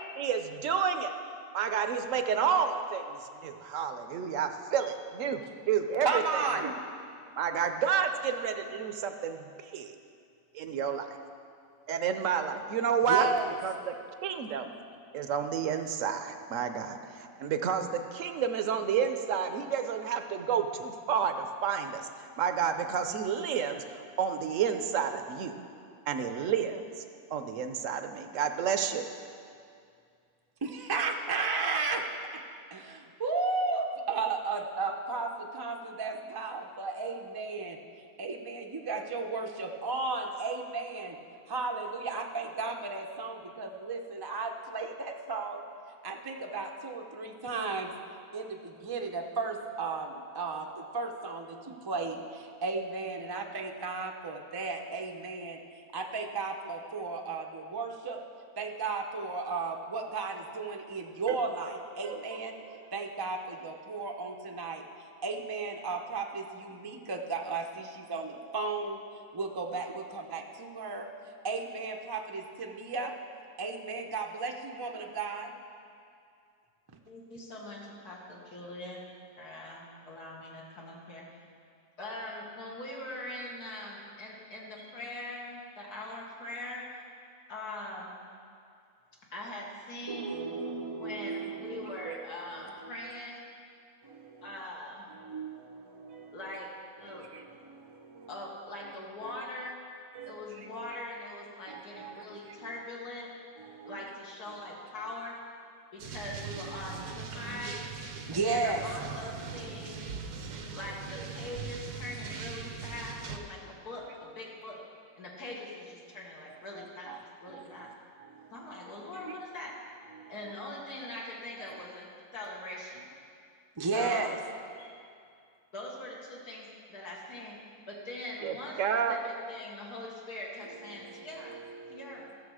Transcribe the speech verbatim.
He is doing it. My God, he's making all things new. Hallelujah. I feel it. New, new, Come everything new. on. My God, God's getting ready to do something big in your life and in my life. You know why? Yes. Because the kingdom is on the inside, my God. And because the kingdom is on the inside, he doesn't have to go too far to find us, my God, because he lives on the inside of you and he lives on the inside of me. God bless you. Ooh, uh, uh, Apostle Constance, that's powerful. Amen. Amen. You got your worship on. Amen. Hallelujah. I thank God for that song because, listen, I played that song, I think about two or three times in the beginning, that first, um, uh, the first song that you played. Amen. And I thank God for that. Amen. I thank God for, for uh, the worship. Thank God for uh, what God is doing in your life. Amen. Thank God for your pour on tonight. Amen. Uh, Prophetess Umika, I see she's on the phone. We'll go back. We'll come back to her. Amen. Prophetess Tamia. Amen. God bless you, woman of God. Thank you so much, Apostle Julia, for uh, allowing me to come up here. Um, when we were in um in, in the prayer, the hour prayer, um, I had seen when we were um praying, uh, like the uh, like the water, it was water and it was like getting really turbulent, like to show like power because we were all unified. Yes. And I also seen like the pages turning really fast. It was like a book, a big book, and the pages was just turning like really fast, really fast. So I'm like, well, Lord, what is that? And the only thing that I could think of was acceleration. Yes. So those were the two things that I seen. But then yes, one God. specific thing, the Holy Spirit kept saying, Tiara, Tiara.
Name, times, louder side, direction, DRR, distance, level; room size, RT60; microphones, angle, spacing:
voice 1, 0.2-1.1 1.5-6.4 7.4-9.9 10.5-11.2 11.9-13.3 13.6-13.9 14.2-14.7 15.1-25.6 26.1-27.0 27.3-29.0 61.3-61.4 62.0-62.2 128.4-129.2, right 7 dB, 65° right, 8 dB, 0.9 m, -30 dB
voice 2, 6.0-6.7 13.1-13.5 30.6-32.1 32.7-37.8 38.2-41.2 41.5-45.6 46.0-47.9 48.3-55.6 55.9-58.2 58.6-62.5 62.9-64.8 65.2-69.0 69.3-71.1 71.4-73.1 73.6-75.5 90.1-92.2 92.8-92.9 94.0-94.5 95.1-96.4 97.0-98.3 100.1-100.7 101.7-102.7 103.6-104.0 108.3-109.3 110.3-110.8 116.8-117.2 117.5-117.9 118.2-118.5 119.2-119.3 120.2-120.3 123.8-124.4 124.8-124.9 130.9-132.3, right 4 dB, 30° right, 2 dB, 0.4 m, -35 dB
voice 3, 77.1-79.0 79.3-81.5 82.0-87.1 87.5-88.2 89.3-90.3 91.0-93.5 94.4-95.1 96.3-96.7 97.0-97.3 98.3-99.8 100.3-103.3 103.9-105.4 105.9-107.9 108.3-110.1 110.7-114.8 115.2-117.9 118.5-119.7 120.3-122.1 122.3-123.0 123.9-124.3 125.7-127.6 127.9-131.6 131.9-132.3, left 1 dB, 80° left, -4 dB, 2.2 m, -42 dB
sound 1, 106.0-113.4, right 5 dB, 80° right, 1.4 m, -41 dB
15.5 x 6.7 x 4.8 m, 2.4 s
omnidirectional pair, 1.6 m